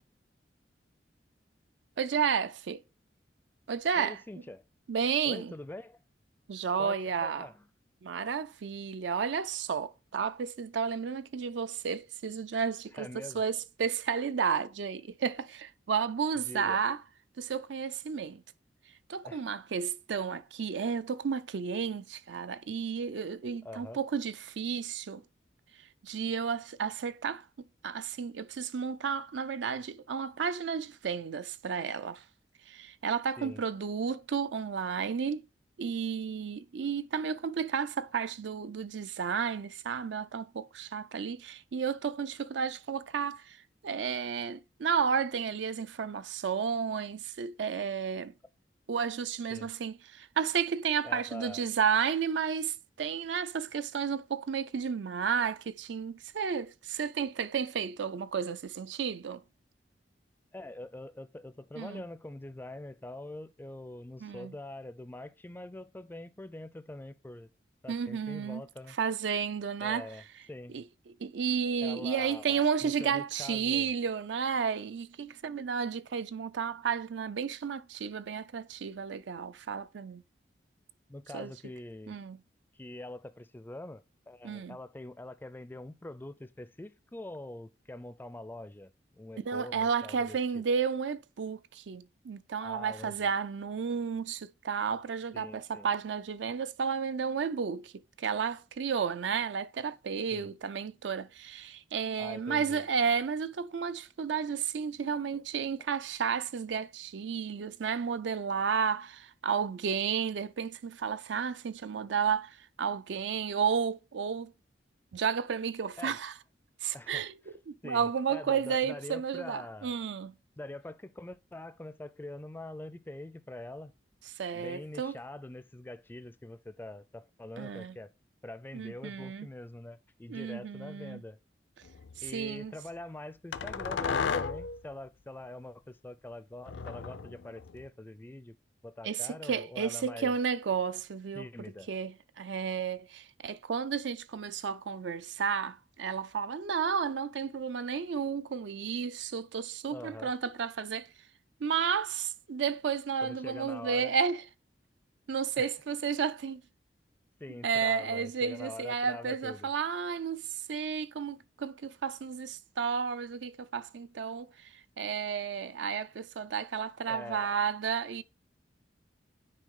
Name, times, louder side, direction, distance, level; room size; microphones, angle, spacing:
voice 1, 2.0-2.8 3.7-4.2 4.9-5.5 6.5-7.5 8.0-17.0 17.4-18.4 19.1-25.2 26.0-27.5 27.8-32.2 32.7-35.4 35.8-48.3 48.9-59.4 61.8-62.0 64.2-64.5 67.9-68.6 69.0-70.1 70.7-80.2 81.3-81.5 82.1-82.4 84.4-84.8 89.4-97.9 98.2-114.5 115.1-116.3 116.8-117.3 117.7-120.3 124.4-125.1 127.6-128.0 128.7-129.5 130.3-131.2 132.2-132.7 139.0-141.5 141.9-151.1 151.6-154.4 155.3-156.6 157.6-168.2, right 6 dB, 80° right, 0.4 m, -32 dB
voice 2, 4.0-4.6 5.2-6.0 6.8-7.7 13.0-13.4 16.3-16.8 19.2-19.4 23.6-24.0 33.4-33.6 49.5-49.7 51.0-51.7 60.5-67.5 67.8-69.0 69.8-70.2 70.5-70.7 71.8-73.9 81.1-82.2 82.7-90.6 92.6-93.3 95.3-95.9 100.3-100.5 102.2-102.8 116.0-116.2 116.9-117.3 117.8-119.9 120.6-123.9 124.5-128.1 128.4-131.4 132.2-138.6 138.8-140.4 141.3-141.9 149.9-150.3 153.2-154.1 155.6-155.7 157.4-159.7 167.1-167.6, left 1 dB, 10° left, 0.4 m, -44 dB
sound 1, 131.9-132.2 133.5-134.8 136.7-137.9, left 5 dB, 80° left, 0.5 m, -33 dB
9.2 x 4.5 x 3.7 m
head